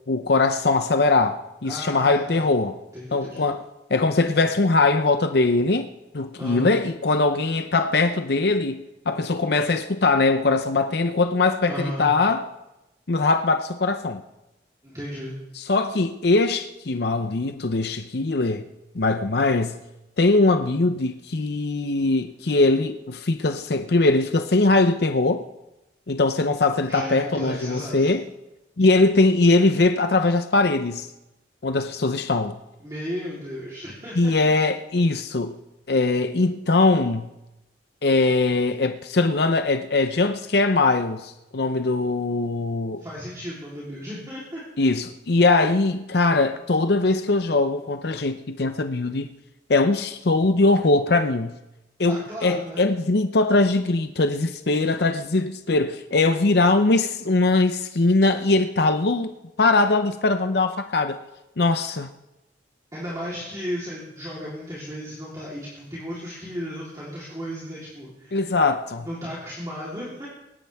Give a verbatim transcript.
o coração acelerar. Isso se chama raio de terror. Então, é como se ele tivesse um raio em volta dele, do killer, uhum. e quando alguém está perto dele, a pessoa começa a escutar, né? O coração batendo, e quanto mais perto uhum. ele está, mais rápido bate o seu coração. Entendi. Só que este maldito deste killer, Michael Myers, tem uma build que, que ele fica sem... Primeiro, ele fica sem raio de terror. Então você não sabe se ele tá perto ou longe de você. E ele, tem, e ele vê através das paredes onde as pessoas estão. Meu Deus. E é isso. É, então, é, é, se eu não me engano, é, é Jumpscare Miles o nome do... Faz sentido o nome do build. Isso. E aí, cara, toda vez que eu jogo contra gente que tem essa build... É um show de horror pra mim. Eu, é, é grito atrás de grito, é desespero atrás de desespero. É eu virar uma, uma esquina e ele tá parado ali esperando pra me dar uma facada. Nossa. Ainda mais que você joga muitas vezes e não tá, e, tipo, tem outros que tá muitas coisas, né? Tipo, exato. Não tá acostumado.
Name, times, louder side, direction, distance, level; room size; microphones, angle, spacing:
voice 1, 0.1-2.8 3.1-3.6 3.9-5.9 6.1-12.5 13.1-14.2 15.6-18.7 18.9-19.8 20.2-25.4 26.1-28.2 28.8-31.1 31.6-32.6 34.2-35.6 35.9-37.3 38.0-43.0 44.8-49.3 49.7-51.5 52.0-61.2 61.6-62.1 68.3-69.1, left 3 dB, 60° left, 0.7 m, -21 dB
voice 2, 1.6-2.5 2.9-3.4 6.4-6.7 11.7-12.1 14.8-15.3 26.9-28.1 32.8-34.5 43.0-44.6 52.1-52.8 62.9-68.5 69.0-70.3, equal, 20° right, 3.6 m, -34 dB
23.0 x 12.0 x 3.6 m
head